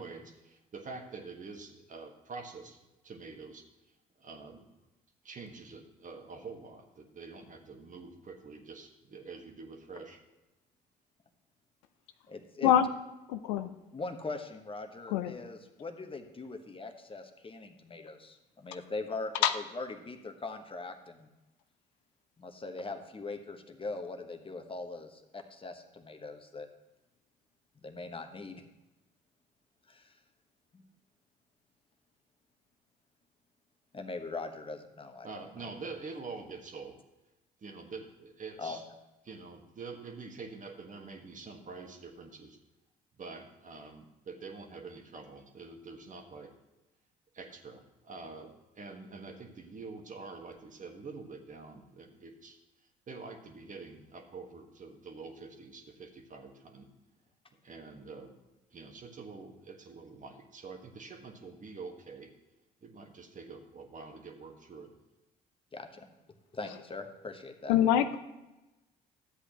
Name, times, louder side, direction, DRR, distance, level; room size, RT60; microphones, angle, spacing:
voice 1, 0.0-3.7 4.2-4.6 5.2-10.2 35.2-37.0 37.6-38.8 39.2-42.6 43.2-46.5 47.3-52.6 53.1-56.9 57.6-58.4 58.7-62.3 62.8-64.9, right 4 dB, 40° right, 4 dB, 1.5 m, -46 dB
voice 2, 12.3-12.7 13.9-21.3 22.4-26.7 27.8-28.6 29.9-30.1 30.7-30.8 33.9-35.3 38.6-38.8 65.7-66.1 66.5-67.8, left 3 dB, 25° left, 6 dB, 1.2 m, -41 dB
voice 3, 13.3-13.7 15.1-15.3 19.4-19.5 67.7-68.2, left 10 dB, 75° left, 10 dB, 0.6 m, -24 dB
13.0 x 8.1 x 3.0 m, 1.0 s
hypercardioid pair, 50°, 21 cm